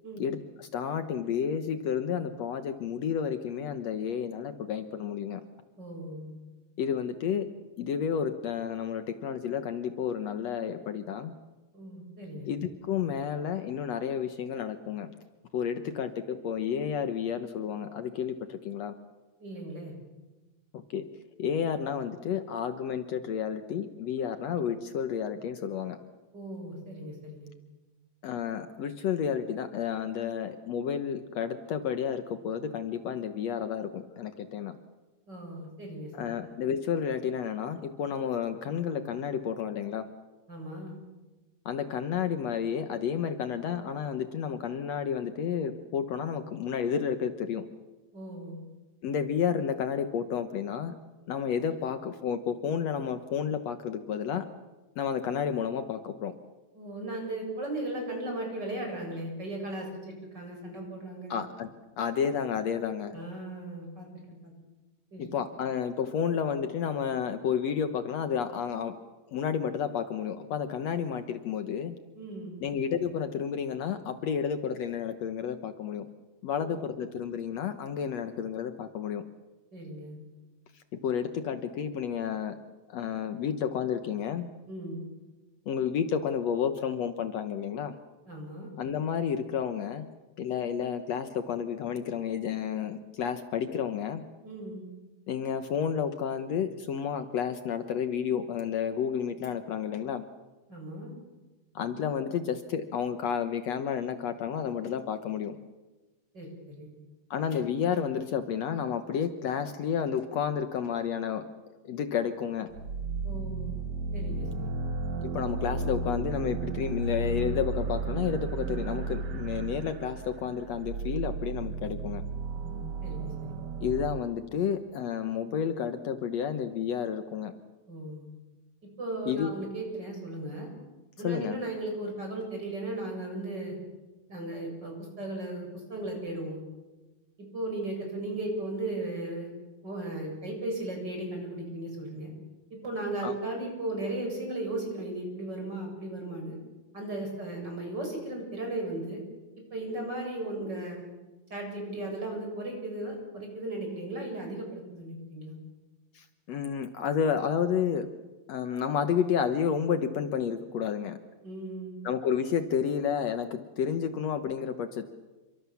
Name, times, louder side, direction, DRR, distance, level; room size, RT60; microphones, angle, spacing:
voice 1, 0.2-5.4 6.8-7.5 7.8-11.3 12.5-15.1 15.5-18.9 20.7-21.1 21.4-26.0 28.2-34.8 36.1-40.1 41.7-47.7 49.0-50.9 51.3-54.5 55.0-56.3 61.3-61.7 62.0-63.2 65.2-68.9 69.3-72.0 72.6-76.1 76.4-79.2 81.0-82.6 82.9-84.5 85.7-87.9 88.8-90.1 90.4-94.3 95.3-100.2 101.8-105.6 107.3-111.4 111.8-112.7 115.2-122.2 123.8-127.5 129.3-129.5 131.2-131.6 143.2-143.3 156.1-158.1 158.5-161.2 162.0-165.0, left 8 dB, 65° left, 9 dB, 2.2 m, -31 dB
voice 2, 5.8-6.3 11.7-12.5 15.8-15.9 19.4-19.9 26.3-27.5 35.3-36.1 40.5-41.0 48.1-48.6 56.7-61.3 63.1-64.5 65.1-65.3 72.1-72.6 76.5-76.7 79.7-80.2 84.7-85.0 88.3-88.7 94.4-94.8 100.7-101.1 106.3-106.9 113.2-113.9 114.1-114.7 122.5-123.6 127.9-128.3 129.0-130.7 131.2-133.8 134.3-136.6 137.5-139.5 139.8-142.3 142.7-146.6 146.9-149.2 149.7-151.0 151.5-155.6 161.4-162.0, right 1 dB, 35° right, 1 dB, 8.3 m, -36 dB
sound 1, 112.7-124.2, right 4 dB, 65° right, 1.0 m, -34 dB
29.5 x 25.0 x 7.2 m, 1.2 s
omnidirectional pair, 3.4 m